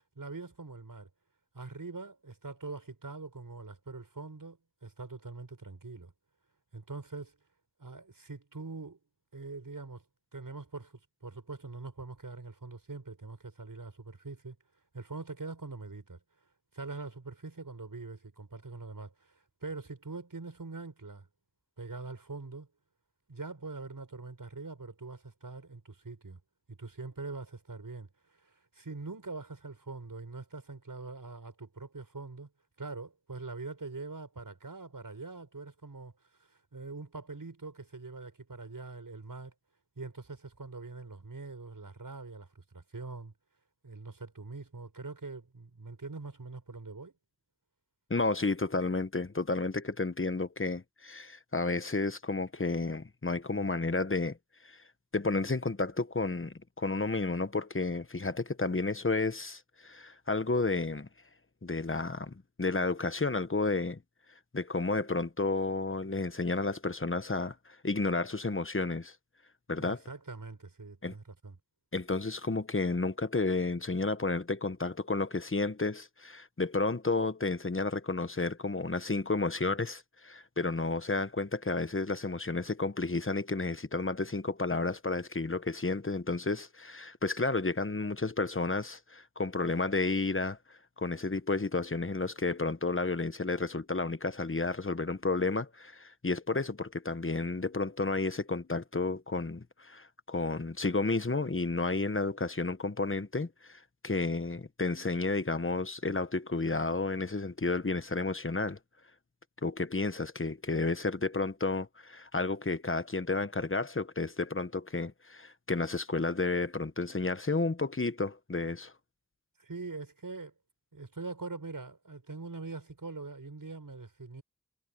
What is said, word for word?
La vida es como el mar. Arriba está todo agitado con olas, pero el fondo está totalmente tranquilo. Entonces, ah, si tú, eh, digamos, tenemos, por, su- por supuesto, no nos podemos quedar en el fondo siempre, tenemos que salir a la superficie. El fondo te quedas cuando meditas. Sales a la superficie cuando vives y compartes con los demás. Pero si tú tienes un ancla pegada al fondo, ya puede haber una tormenta arriba, pero tú vas a estar en tu sitio y tú siempre vas a estar bien. Si nunca bajas al fondo y no estás anclado a, a tu propio fondo, claro, pues la vida te lleva para acá, para allá, tú eres como eh, un papelito que se lleva de aquí para allá el, el mar, y entonces es cuando vienen los miedos, la rabia, la frustración, el no ser tú mismo. Creo que me entiendes más o menos por dónde voy. No, sí, totalmente, totalmente que te entiendo que a veces como que no hay como manera de, de ponerse en contacto con, con uno mismo, ¿no? Porque fíjate que también eso es algo de, de la, de la educación, algo de, de cómo de pronto les enseñan a las personas a ignorar sus emociones, ¿verdad? Exactamente, sí, En- tienes razón. Entonces como que nunca te enseñan a ponerte en contacto con lo que sientes, de pronto te enseñan a reconocer como unas cinco emociones, pero no se dan cuenta que a veces las emociones se complejizan y que necesitan más de cinco palabras para describir lo que sientes. Entonces, pues claro, llegan muchas personas con problemas de ira, con ese tipo de situaciones en los que de pronto la violencia les resulta la única salida a resolver un problema. Y es por eso, porque también de pronto no hay ese contacto con consigo mismo y no hay en la educación un componente que te enseñe, digamos, el autocuidado en ese sentido del bienestar emocional. ¿O qué piensas? ¿Que, que debe ser de pronto algo que cada quien deba encargarse o crees de pronto que, que en las escuelas debe de pronto enseñarse un poquito de eso? Sí, es que estoy de acuerdo. Mira, eh, tengo una amiga psicóloga y un día me definió.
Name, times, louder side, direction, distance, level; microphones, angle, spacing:
voice 1, 0.1-1.1 1.5-6.1 6.7-7.3 7.8-9.0 9.3-10.0 10.3-14.6 14.9-16.2 16.7-21.3 21.8-22.7 23.3-26.4 26.7-28.1 28.4-32.5 32.8-36.1 36.4-39.5 40.0-43.3 43.8-47.1 69.8-71.6 119.6-120.5 120.9-124.4, right 3 dB, 90° right, 6.7 m, -43 dB
voice 2, 48.1-54.4 54.6-54.8 55.1-61.1 61.6-62.3 62.6-64.0 64.5-69.1 69.7-70.0 71.0-71.1 71.9-90.6 91.0-108.8 109.6-118.9, left 3 dB, 40° left, 1.2 m, -31 dB
wide cardioid pair, 45°, 32 cm